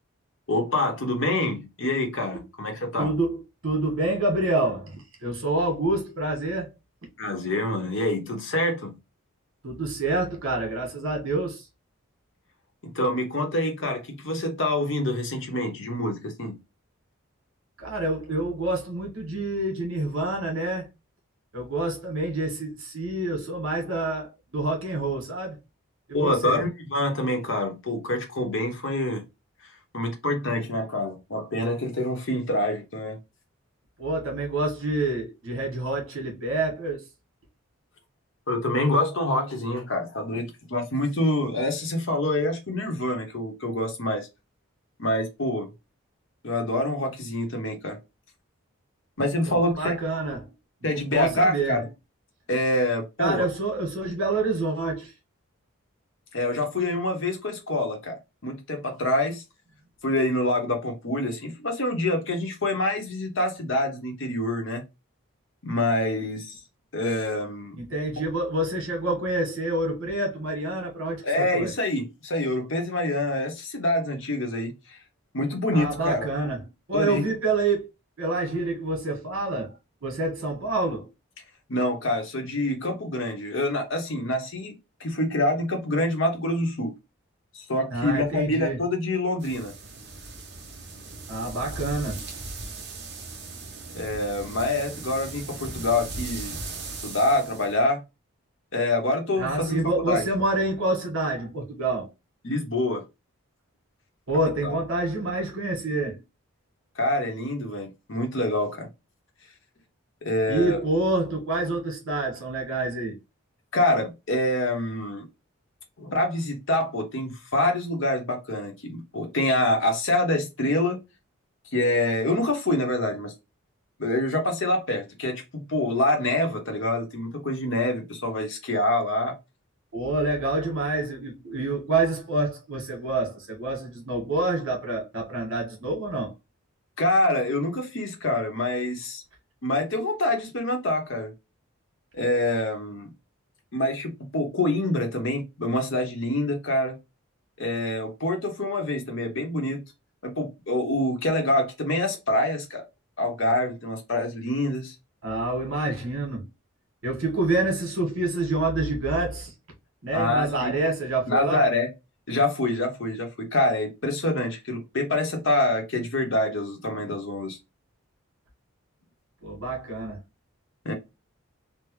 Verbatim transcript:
Opa, tudo bem? E aí, cara, como é que você tá? Tudo, tudo bem, Gabriel? Eu sou o Augusto, prazer. Prazer, mano. E aí, tudo certo? Tudo certo, cara, graças a Deus. Então, me conta aí, cara, o que que você tá ouvindo recentemente de música, assim? Cara, eu, eu gosto muito de, de Nirvana, né? Eu gosto também de A C/D C, eu sou mais da, do rock and roll, sabe? E Pô, adoro você? Nirvana também, cara. Pô, o Kurt Cobain foi, foi muito importante, né, cara? Uma pena que ele teve um fim trágico, né? Pô, também gosto de, de Red Hot Chili Peppers. Eu também gosto do rockzinho, cara. Tá doido? Eu gosto muito. Essa você falou aí, acho que o Nirvana que eu, que eu gosto mais. Mas, pô, eu adoro um rockzinho também, cara. Mas você me Pô, falou que você bacana. é de Bom B H, cara. saber. É, Cara, eu pô. sou, eu sou de Belo Horizonte. É, eu já fui aí uma vez com a escola, cara. Muito tempo atrás. Fui aí no Lago da Pampulha, assim. Fui passei um dia, porque a gente foi mais visitar as cidades do interior, né? Mas. É, Entendi. Vo- Você chegou a conhecer Ouro Preto, Mariana, para onde que você é isso foi? aí. Isso aí, Ouro Preto e Mariana. Essas cidades antigas aí. Muito Ah, bonito, cara. bacana. Pô, eu vi Adorei. pela, pela gíria que você fala, você é de São Paulo? Não, cara, eu sou de Campo Grande. Eu, na- assim, nasci que fui criado em Campo Grande, Mato Grosso do Sul. Só que Ah, minha família é entendi. toda de Londrina. Ah, bacana. É, mas é, agora eu vim para Portugal aqui estudar, trabalhar. É, agora eu tô Ah, fazendo sim. Vo- Você faculdade. mora em qual cidade, em Portugal? Lisboa, Pô, tem capital. vontade demais de conhecer. Cara, é lindo, velho. Muito legal, cara. E Porto, quais outras cidades são legais aí? Cara, é, para visitar, pô, tem vários lugares bacanas aqui. Pô, tem a, a Serra da Estrela, que é. Eu nunca fui, na verdade, mas eu já passei lá perto, que é tipo, pô, lá neva, tá ligado? Tem muita coisa de neve, o pessoal vai esquiar lá. Pô, legal demais. E, e- e quais esportes que você gosta? Você gosta de snowboard? Dá pra, dá pra andar de snow ou não? Cara, eu nunca fiz, cara, mas. Mas tenho vontade de experimentar, cara. Mas, tipo, pô, Coimbra também é uma cidade linda, cara. É, o Porto eu fui uma vez também, é bem bonito. Mas, pô, o, o que é legal aqui também é as praias, cara. Algarve tem umas praias lindas. Ah, eu imagino. Eu fico vendo esses surfistas de ondas gigantes, né? Em Ah, sim. Nazaré, você já foi lá? Nazaré. Já fui, já fui, já fui. Cara, é impressionante aquilo. Bem, parece que, tá, que é de verdade o tamanho das ondas. Pô, bacana.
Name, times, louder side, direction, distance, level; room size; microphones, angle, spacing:
voice 1, 0.5-3.1 7.2-8.9 12.9-16.6 26.1-29.2 29.9-33.2 38.5-44.3 45.0-45.7 46.4-48.0 49.2-49.9 50.8-51.8 52.5-53.4 56.3-59.4 60.0-64.8 65.6-66.5 66.9-67.8 71.2-74.7 75.3-76.3 76.9-77.2 81.7-86.9 87.5-89.7 93.9-96.6 97.0-98.0 98.7-100.2 102.4-103.0 104.6-104.8 107.0-108.9 110.2-110.8 113.7-115.2 116.0-121.0 121.7-123.3 124.0-129.3 137.0-139.2 139.6-141.3 142.1-143.1 143.7-147.0 147.6-149.8 150.2-152.8 153.2-154.9 160.1-160.7 161.3-161.9 162.3-167.6 170.8-170.9, left 1 dB, 65° left, 0.9 m, -26 dB
voice 2, 3.0-6.7 9.6-11.6 17.8-20.9 21.5-25.6 26.1-26.6 34.0-37.0 49.4-50.5 50.8-51.8 53.2-55.1 67.8-71.7 75.7-76.6 76.9-77.9 78.2-79.7 80.0-81.1 87.9-88.8 91.3-92.2 99.4-102.1 104.3-106.2 110.5-113.2 129.9-136.3 155.2-156.5 157.0-159.5 160.0-161.6 169.4-170.2, right 2 dB, 70° right, 1.5 m, -27 dB
sound 1, 89.4-97.8, right 3 dB, 50° right, 0.7 m, -38 dB
3.4 x 2.1 x 3.1 m
head